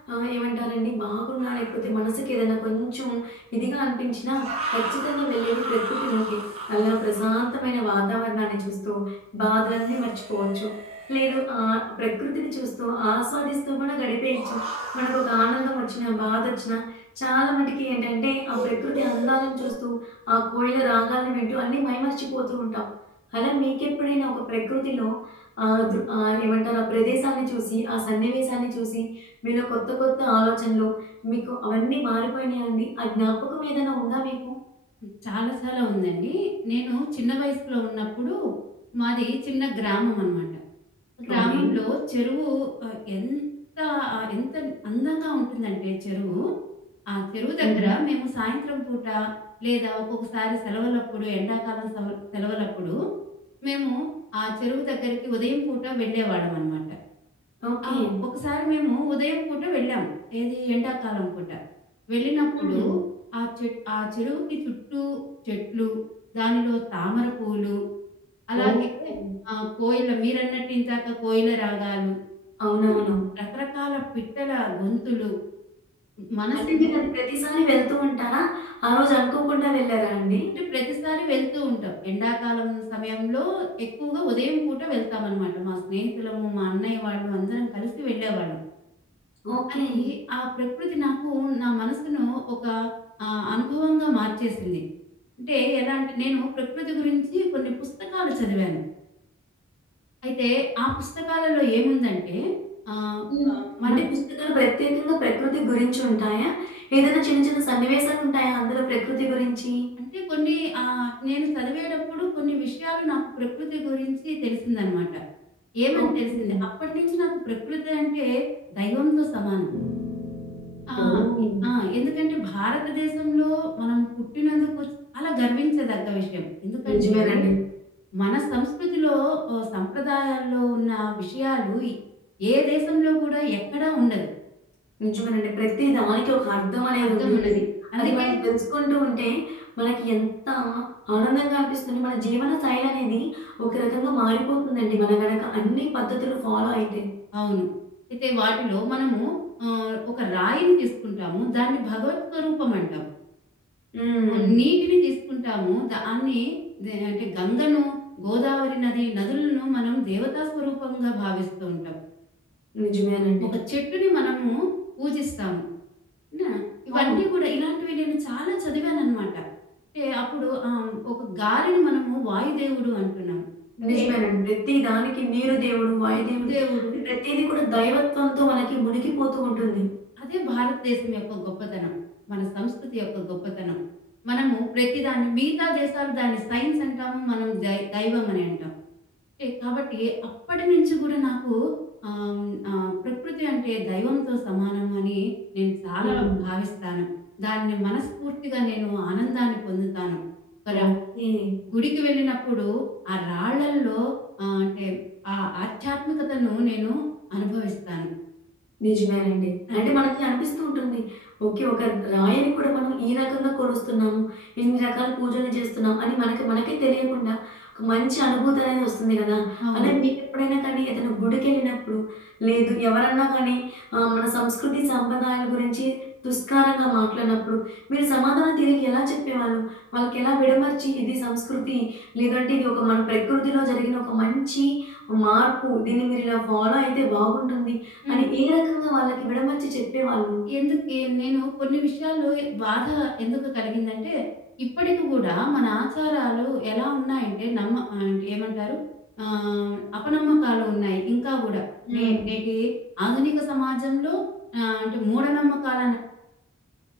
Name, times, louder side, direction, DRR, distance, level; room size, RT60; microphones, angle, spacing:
voice 1, 0.1-6.4 6.7-10.7 11.1-22.8 23.3-34.5 41.3-41.8 47.6-48.0 57.6-58.2 62.5-62.9 68.5-69.3 72.6-73.2 76.5-80.5 89.4-90.1 103.3-103.6 103.8-109.9 115.9-116.6 121.0-121.6 126.8-127.5 135.0-137.6 138.0-147.1 153.9-154.6 162.7-163.5 166.9-167.2 173.8-176.5 176.9-179.9 196.0-196.4 200.7-201.5 208.8-226.0 226.2-240.4 251.9-252.3, right 1 dB, 50° left, -6 dB, 0.8 m, -24 dB
sound 1, 1.4-1.8 4.3-7.5 9.6-11.4 14.3-16.5 18.5-19.7, right 2 dB, 30° right, 0.4 m, -33 dB
voice 2, 35.0-38.5 38.9-40.5 41.2-43.4 43.8-46.5 47.1-49.3 49.6-53.1 53.6-54.1 54.3-56.8 57.8-58.1 58.4-61.4 62.1-63.0 63.3-65.2 65.4-66.0 66.3-67.8 68.5-69.1 69.4-72.2 72.9-73.0 73.4-75.3 76.3-77.0 80.5-88.6 89.7-92.9 93.2-94.8 95.5-98.8 100.2-102.5 102.9-104.0 110.0-115.2 115.7-116.5 116.8-118.4 118.7-119.7 120.9-121.2 121.6-124.9 125.1-127.4 128.1-131.9 132.4-134.3 137.0-137.6 137.9-138.4 147.3-147.7 148.2-149.3 149.6-153.0 154.3-161.9 163.4-164.7 165.0-165.7 166.3-169.4 169.9-173.4 173.9-174.2 176.1-176.9 180.2-181.9 182.3-183.7 184.2-188.7 189.4-190.1 190.5-191.7 192.0-197.1 197.4-200.2 200.7-200.9 201.7-204.1 204.4-205.0 205.2-207.0 207.3-208.1 209.7-209.9 219.6-219.9 238.0-238.3 240.5-244.2 244.6-248.8 249.2-251.6 251.9-252.7 253.0-254.2 254.5-255.9, left 1 dB, 80° left, -4 dB, 1.0 m, -25 dB
sound 2, 119.7-124.7, left 2 dB, 45° right, 0.9 m, -39 dB
2.6 x 2.1 x 3.3 m, 0.83 s
head